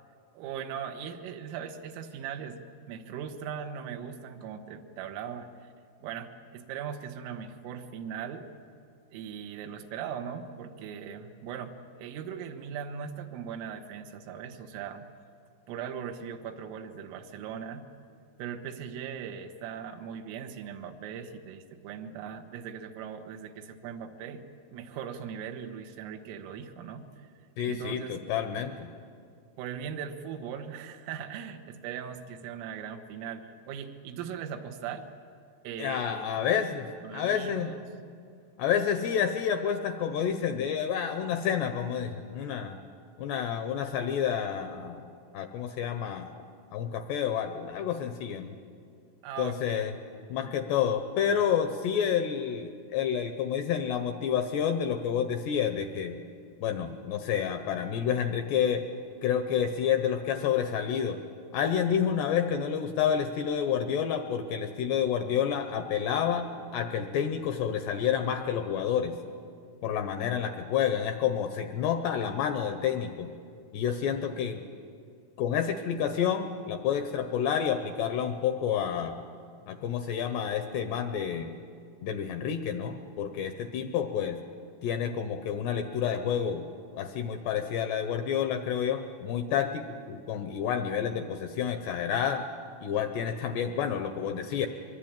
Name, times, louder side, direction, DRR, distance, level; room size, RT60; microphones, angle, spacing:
voice 1, 0.3-5.7 6.0-8.5 9.1-15.1 15.7-17.9 18.4-24.4 24.7-27.3 27.6-28.3 29.6-35.0 35.6-36.5 37.0-37.9 49.2-49.9 50.4-50.6, right 8 dB, 80° right, 6 dB, 3.9 m, -39 dB
voice 2, 27.6-28.9 35.8-36.9 37.1-37.7 38.6-42.8 43.2-45.0 45.3-46.4 46.7-48.5 49.4-49.9 50.3-56.2 56.6-58.8 59.2-61.2 61.5-69.2 69.8-73.3 73.7-74.6 75.4-79.2 79.7-81.6 82.0-84.4 84.8-86.7 86.9-92.4 92.8-94.7, left 8 dB, 75° left, 7 dB, 2.6 m, -29 dB
23.5 x 23.0 x 8.9 m, 2.3 s
omnidirectional pair, 5.8 m